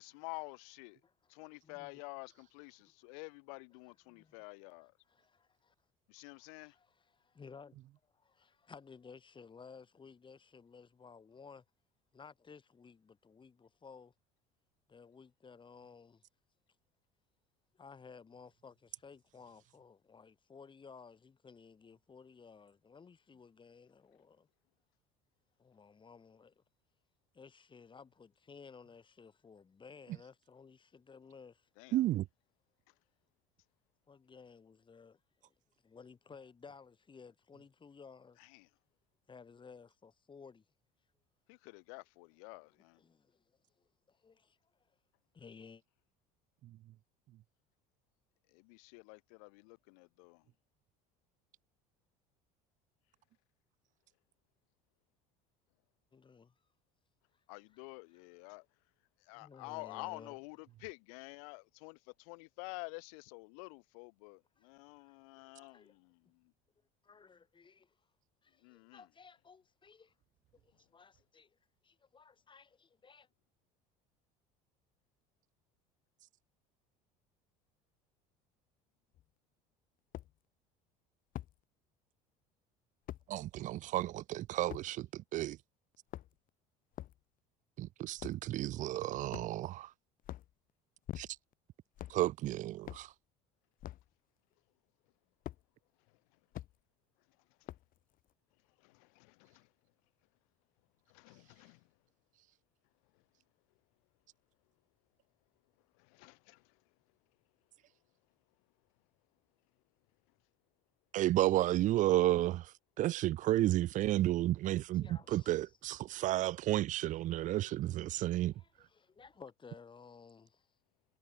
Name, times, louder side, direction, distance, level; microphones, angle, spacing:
voice 1, 0.0-1.0 1.3-4.9 6.1-6.8 31.8-32.0 32.9-33.0 38.4-38.7 41.5-43.0 48.5-50.5 57.5-58.7 59.2-66.5 68.6-69.1 96.1-96.4 97.6-97.7 98.8-99.7 101.1-101.9 103.1-103.2 105.9-106.8 114.0-114.3, left 35 dB, 80° left, 1.5 m, -50 dB
voice 2, 4.1-4.5 5.1-5.7 6.3-7.8 8.1-11.6 12.1-14.1 14.9-16.2 17.7-24.5 25.6-26.6 27.3-31.7 34.1-35.5 35.8-38.4 39.3-40.6 43.0-43.4 43.8-44.6 45.3-45.8 56.1-56.5 59.3-60.4 64.6-64.7 65.0-65.1 65.4-66.0 67.0-67.9 68.4-70.1 70.5-71.6 71.8-73.3 114.6-114.7 115.0-115.6 117.0-117.7 118.3-120.7, left 5 dB, 25° left, 2.7 m, -56 dB
voice 3, 31.9-32.3 83.3-85.6 87.8-89.9 91.2-91.3 92.1-93.1 111.1-112.7 113.0-118.5, right 14 dB, 45° right, 0.4 m, -32 dB
sound 1, 79.1-79.2 80.1-80.3 81.3-81.5 83.1-83.2 84.7-84.9 85.9-86.5 86.9-87.2 88.2-88.4 89.3-89.7 90.2-90.5 91.1-91.5 91.9-92.2 92.8-93.1 93.8-94.1 95.4-95.6 96.5-96.7 97.7-98.0, left 13 dB, 50° left, 1.0 m, -45 dB
supercardioid pair, 85°, 18 cm